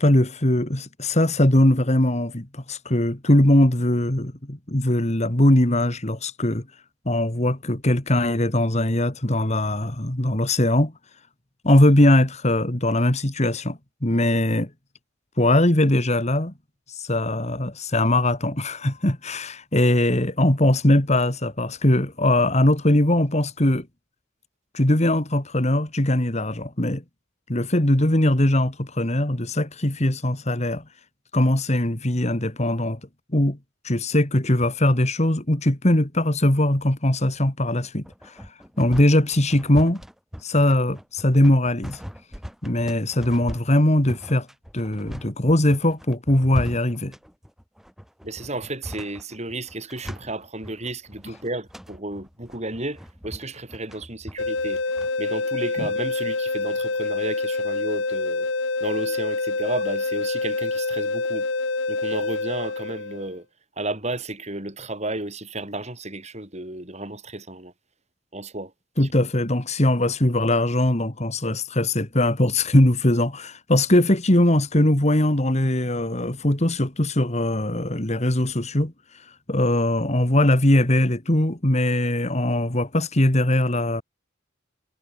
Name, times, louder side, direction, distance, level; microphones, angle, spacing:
voice 1, 0.0-6.7 7.1-10.9 11.6-14.7 15.4-16.5 16.9-23.9 24.7-27.0 27.5-30.8 31.3-33.0 33.3-33.6 33.8-38.4 38.8-40.0 40.4-42.0 42.6-44.5 44.7-47.1 69.0-84.0, left 1 dB, 35° left, 2.4 m, -21 dB
sound 1, 37.6-55.1, equal, ahead, 3.1 m, -39 dB
voice 2, 48.2-54.8 55.2-58.5 58.8-61.5 61.9-63.5 63.8-67.7 68.3-68.7 69.0-69.1 79.5-79.6, right 2 dB, 35° right, 7.0 m, -33 dB
sound 2, 54.4-63.3, left 3 dB, 65° left, 1.7 m, -26 dB
head